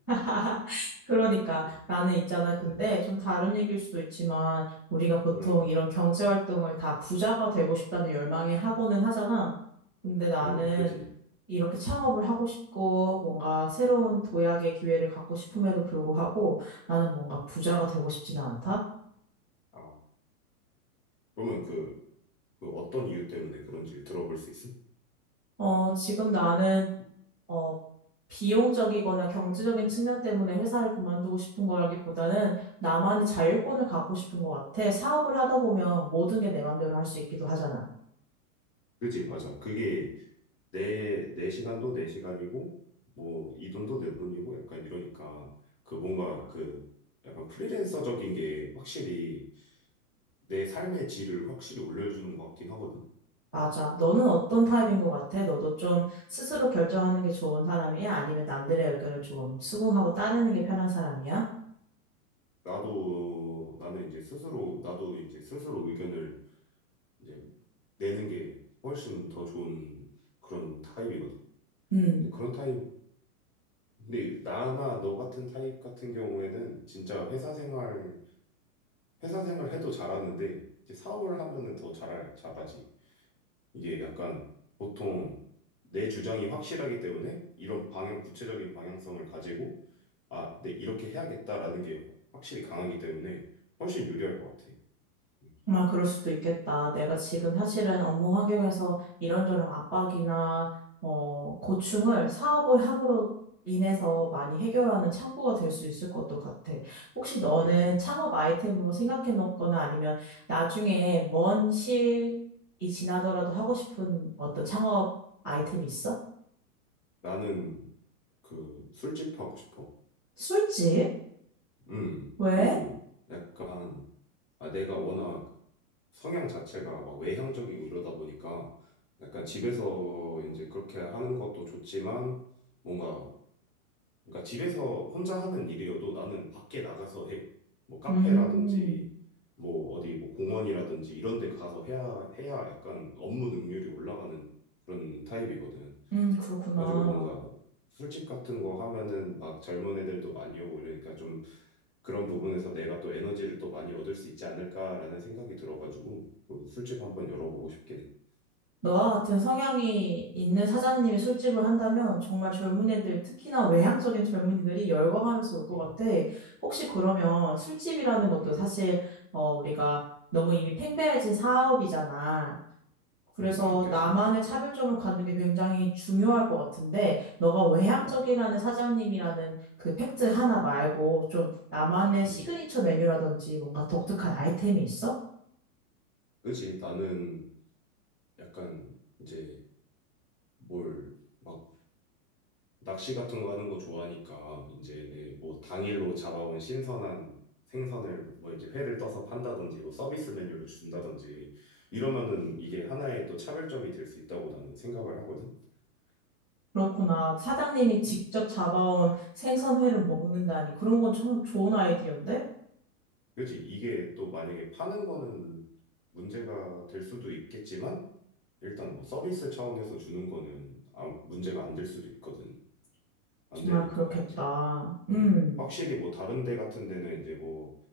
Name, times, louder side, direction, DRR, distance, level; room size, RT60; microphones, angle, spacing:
voice 1, 0.1-4.6 4.9-5.2 5.4-9.5 10.0-10.9 11.5-18.8 25.6-26.8 27.5-27.7 28.3-37.8 53.5-61.4 71.9-72.3 95.7-98.9 99.2-100.7 101.0-103.3 103.6-112.3 112.8-115.0 115.4-116.1 120.4-121.0 122.4-122.8 138.1-139.0 146.1-147.3 158.8-170.0 170.3-172.6 173.4-179.5 180.0-181.5 181.7-185.1 206.7-212.4 223.6-224.0 224.4-225.6, right 2 dB, 15° left, -14 dB, 0.4 m, -27 dB
voice 2, 5.3-5.7 10.4-11.0 19.7-19.9 21.4-22.0 22.6-24.7 39.0-40.2 40.7-42.7 43.2-45.5 45.9-46.8 47.2-49.6 50.5-53.0 62.6-66.4 67.2-67.5 68.0-70.1 70.4-71.3 72.3-72.8 74.0-78.2 79.2-82.8 83.7-84.4 84.8-85.4 85.9-89.7 90.3-92.0 92.4-93.4 93.8-94.5 107.6-107.9 117.2-117.9 118.4-119.8 121.9-122.9 123.3-124.0 124.6-125.4 126.1-128.7 129.2-132.4 132.8-133.3 134.3-137.5 137.9-139.0 139.6-144.5 144.9-145.9 146.8-147.6 147.9-151.6 152.0-158.1 165.7-165.9 168.4-168.6 173.4-174.1 177.9-178.1 182.3-182.4 186.4-187.5 188.4-189.6 190.6-191.6 192.8-197.3 197.7-205.5 208.1-208.2 210.0-210.1 213.4-215.6 216.1-218.0 218.6-222.6 223.5-224.4 225.1-225.2 225.6-227.7, left 1 dB, 50° left, -5 dB, 1.3 m, -36 dB
2.6 x 2.0 x 3.0 m, 0.66 s
supercardioid pair, 175°, 45 cm